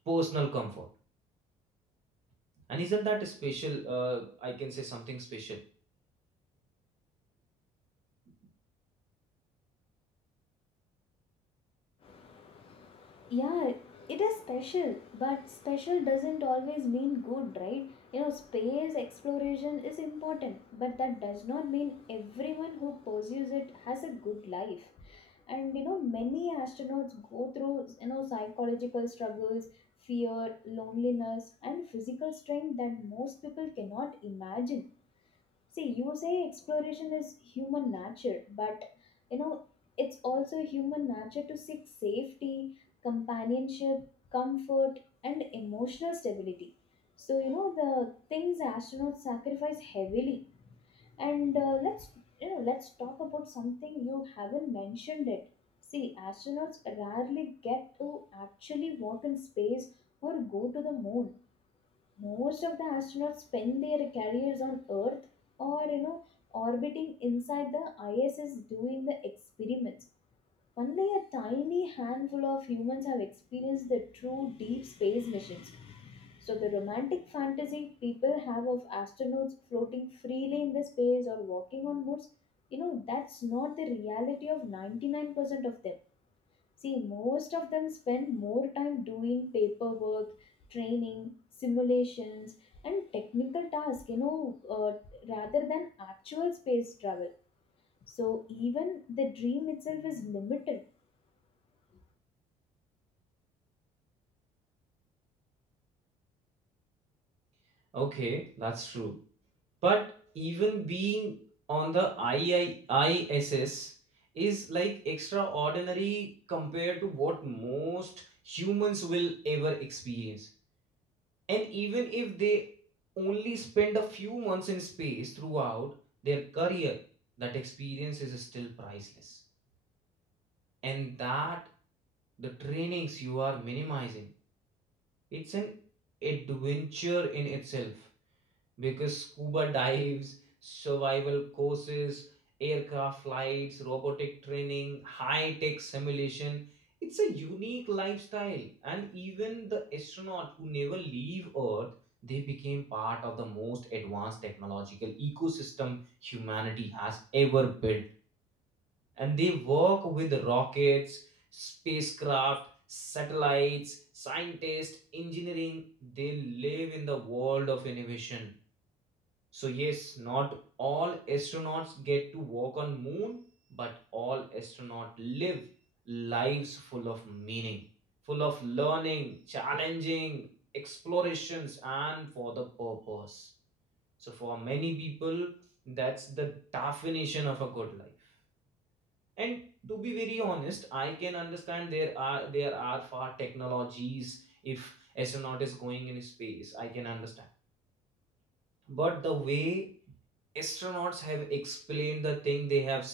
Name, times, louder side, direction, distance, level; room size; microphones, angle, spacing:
voice 1, 0.1-0.8 2.7-5.6 107.9-109.2 109.8-113.9 114.3-120.5 121.5-122.7 123.2-125.9 126.2-127.0 127.4-129.4 130.8-131.6 132.4-134.3 135.3-135.7 136.2-138.0 138.8-140.3 140.6-142.3 142.6-146.7 147.0-151.9 152.2-158.0 159.2-161.2 161.5-168.5 169.5-173.4 173.8-175.7 176.1-177.8 178.3-183.5 184.2-185.5 185.9-188.0 189.4-197.4 198.9-200.0 200.5-203.1, right 3 dB, 50° right, 1.1 m, -33 dB
voice 2, 12.0-29.7 30.1-34.8 35.8-38.9 39.3-39.6 40.0-42.7 43.0-44.0 44.3-46.7 47.2-50.4 51.2-52.1 52.4-55.4 55.9-59.9 60.2-61.3 62.2-65.2 65.6-66.2 66.5-69.3 69.6-69.9 70.8-82.3 82.7-86.0 86.8-90.3 90.7-91.3 91.6-92.5 92.8-97.3 98.2-100.8, left 5 dB, 40° left, 0.4 m, -34 dB
2.5 x 2.4 x 2.6 m
cardioid pair, 110°, 14 cm